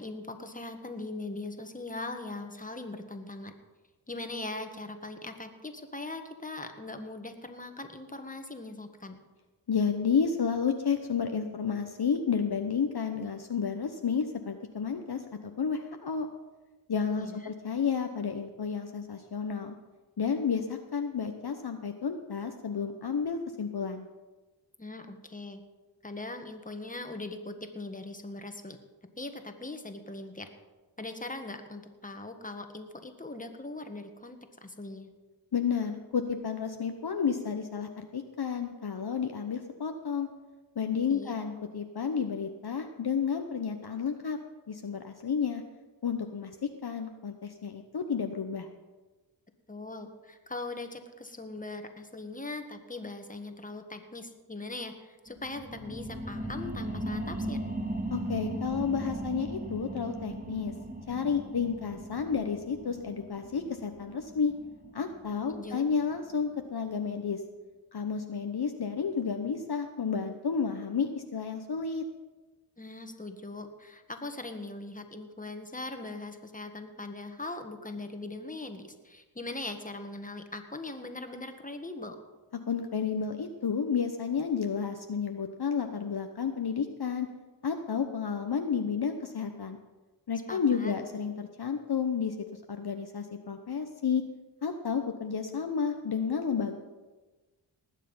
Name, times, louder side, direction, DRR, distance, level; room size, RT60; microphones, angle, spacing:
voice 1, 0.0-3.5 4.1-9.2 17.2-17.5 24.8-25.6 26.0-28.8 29.2-30.5 31.0-35.1 41.1-41.4 49.7-57.6 65.5-65.8 72.8-82.2 90.5-90.9, left 2 dB, 15° left, 6 dB, 1.7 m, -40 dB
voice 2, 9.7-16.3 16.9-19.7 20.2-24.1 35.5-40.3 40.8-44.4 44.7-45.6 46.0-46.5 46.8-48.7 58.1-60.7 61.1-64.5 64.9-67.4 67.9-72.0 82.7-87.3 87.6-89.8 90.3-92.4 92.7-94.2 94.6-96.7, left 6 dB, 50° left, 5 dB, 1.0 m, -31 dB
sound 1, 55.3-66.4 66.9-67.0, right 1 dB, 15° right, 2.0 m, -38 dB
19.5 x 7.4 x 5.5 m, 1.2 s
cardioid pair, 45°, 48 cm